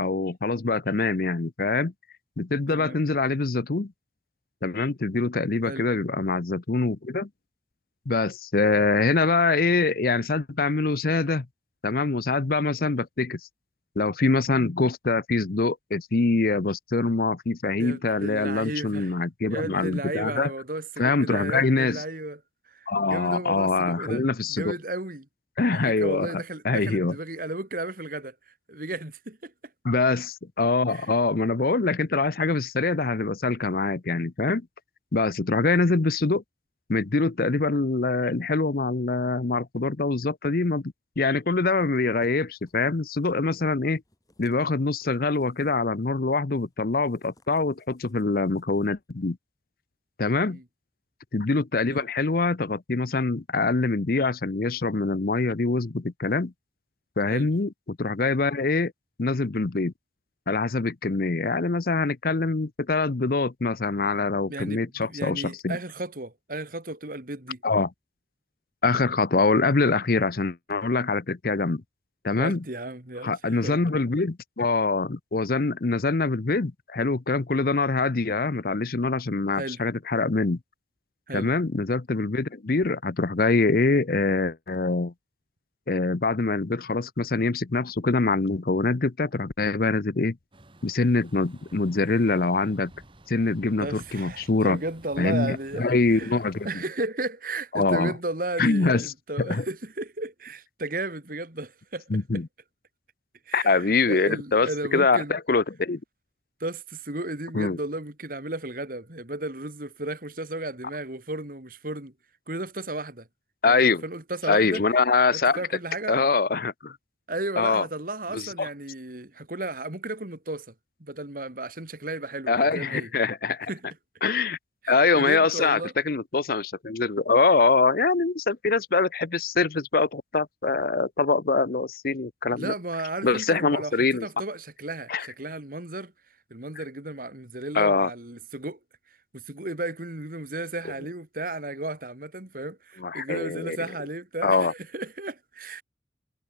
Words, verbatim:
او خلاص بقى تمام يعني فاهم. بتبدا بقى تمام. تنزل عليه بالزيتون. تمام، تديله تقليبه حلو. كده بيبقى مع الزيتون وكده. بس آه، هنا بقى ايه يعني ساعات بعمله ساده. تمام، وساعات بقى مثلا بفتكس. لو في مثلا كفته، في صدق، في بسطرمه، في يا فاهيتا ابن اللي هي اللانشون اللعيبة، مع الجبن يا مع ابن البتاع اللعيبة على ده. موضوع فاهم، السجق ده، تروح يا جاي ابن ناس. اللعيبة. جامد اه أوي موضوع السجق اه ده، خلينا في السجق. جامد أوي. الفكرة والله ايوه دخل دخلت ايوه. دماغي، أنا ممكن أعمل في الغدا بجد. بس اه اه ما انا بقول لك انت لو عايز حاجه في السريع ده هتبقى سالكه معاك يعني فاهم. بس تروح جاي نازل بالصدوق، مديله التقليبه ال- الحلوه مع ال- مع الخضار ده والزبطه دي ما ب- يعني كل ده ما بيغيبش فاهم. الصدوق مثلا ايه بيبقى واخد نص غلوه كده على النار لوحده، بتطلعه بتقطعه وتحطه في المكونات دي. تمام. مم. تديله التقليبه حلو. الحلوه، تغطيه مثلا اقل من دقيقه عشان يشرب من الميه دي ويظبط الكلام. حلو. فاهمني، وتروح جاي بقى ايه نازل بالبيض على حسب الكمية. يعني مثلا هنتكلم في ثلاث بيضات مثلا على لو يعني كمية شخص أو يعني شخصين. آخر خطوة آخر خطوة بتبقى البيض دي. اه، آخر خطوة أو اللي قبل الأخير عشان أقول لك على تركية جامدة. تمام. ودي يا عم يلا. خ- نزلنا بالبيض. اه وزن نزلنا بالبيض حلو الكلام. كل ده نار هادية، ها، ما تعليش النار عشان ما فيش حلو. حاجة تتحرق منه. حلو. تمام. نزلت بالبيض كبير، هتروح جاي ايه آه آه آه بعد ما البيض خلاص مثلا يمسك نفسه كده مع المكونات دي بتاعته، تروح جاي بقى نازل ايه بسنة مو- موتزاريلا لو عندك، سنة جبنة بس تركي انت مبشورة. بجد والله فاهمني، يعني. أي نوع جبنة. انت اه بجد والله يعني بس انت. انت جامد بجد. حبيبي انت ال- بس انا كده ممكن هتاكل وتدعي لي. طاسة السجق دي مم. بجد والله ممكن اعملها في الغداء بدل الرز والفراخ، مش طاسة وجع دماغ وفرن ومش فرن، كل ده في طاسة واحدة. انت ايوه عارفين قلت طاسة ايوه واحدة، ما انا احط فيها كل سألتك. حاجة. اه ايوه، لا اه هطلعها اصلا يعني. بالظبط. هاكلها، ممكن اكل من الطاسة بدل ما عشان شكلها يبقى حلو كده زي ما هي. أيوة. ايوه ما هي بجد اصلا والله. هتتاكل من الطاسه مش هتنزل. اه اه يعني مثلا في ناس بقى بتحب السيرفس بقى وتحطها في آه، طبق بقى اللي هو الصيني والكلام لا، ده. ما عارف بس انت احنا لما لو مصريين حطيتها في صح. طبق، شكلها شكلها المنظر المنظر الجبنه مع الموتزاريلا اه مع السجق، والسجق بقى يكون الجبنه الموتزاريلا سايحه عليه وبتاع، انا جوعت عامه فاهم. الجبنه الموتزاريلا سايحه عليه بتاع. اه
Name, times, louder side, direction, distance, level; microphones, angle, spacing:
voice 1, 0.0-1.9 2.4-3.9 4.6-7.3 8.1-11.5 11.8-13.4 14.0-20.5 21.0-22.0 22.9-24.7 25.6-27.1 29.8-34.7 35.1-36.4 36.9-44.0 44.4-49.4 50.2-50.6 51.3-56.5 57.2-58.9 59.2-59.9 60.5-65.8 67.6-67.9 68.8-71.8 72.2-72.6 73.2-80.6 81.3-85.1 85.9-90.4 90.8-92.9 93.3-94.8 95.2-96.8 97.7-98.1 98.6-99.0 99.4-99.7 102.1-102.5 103.5-106.0 107.5-107.8 113.6-114.0 114.5-115.6 116.1-117.0 117.6-117.9 118.3-118.7 122.5-123.7 124.2-124.6 124.9-132.7 133.2-134.3 135.1-135.3 136.8-136.9 137.7-138.1 143.0-143.8 144.4-144.7, left 3 dB, 50° left, 0.7 m, -24 dB
voice 2, 17.8-19.2 19.5-22.4 22.7-24.2 24.5-25.3 25.7-29.5 30.9-31.1 50.4-50.6 51.9-52.1 57.3-57.5 64.5-67.6 72.4-73.8 79.5-79.8 81.3-81.5 93.8-95.9 96.1-96.3 96.6-102.2 103.5-105.3 106.6-112.1 112.5-113.3 113.6-114.8 115.3-116.3 117.3-120.7 121.0-123.1 123.7-123.8 124.8-125.9 132.5-133.9 134.2-136.1 136.5-138.8 139.3-145.8, right 2 dB, 50° right, 2.8 m, -34 dB
sound 1, 41.7-48.9 49.2-49.3, left 1 dB, 20° left, 6.9 m, -63 dB
Truck, 90.5-96.8, right 1 dB, 30° right, 1.9 m, -52 dB
head